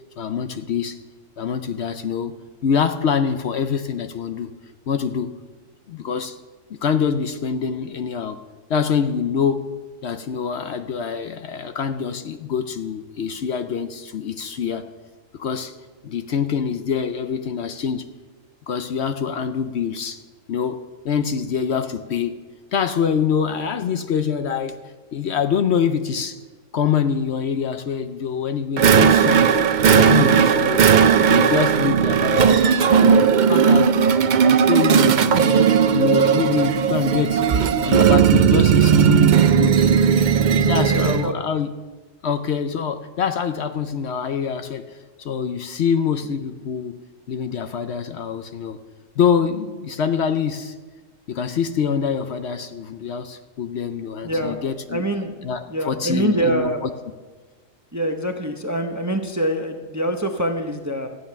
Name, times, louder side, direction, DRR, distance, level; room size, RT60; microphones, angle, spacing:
voice 1, 0.2-1.0 1.4-2.3 2.6-4.5 4.9-5.3 5.9-6.4 6.7-8.4 8.7-9.7 10.0-14.9 15.3-15.7 16.0-18.1 18.7-20.2 20.5-20.8 21.0-22.4 22.7-24.8 25.1-26.4 26.7-29.5 29.9-30.9 31.3-33.9 34.4-35.7 35.9-37.4 37.8-39.8 40.4-41.7 42.2-47.0 47.3-48.8 49.2-50.8 51.3-55.0 55.4-56.9, left 7 dB, 60° left, 9 dB, 0.8 m, -25 dB
sound 1, 28.8-41.3, right 7 dB, 60° right, 0.5 m, -16 dB
voice 2, 40.8-41.5 54.2-54.6 54.9-55.3 55.7-56.8 57.9-61.1, right 1 dB, 15° right, 5 dB, 0.6 m, -25 dB
14.5 x 9.0 x 5.8 m, 1.3 s
omnidirectional pair, 1.4 m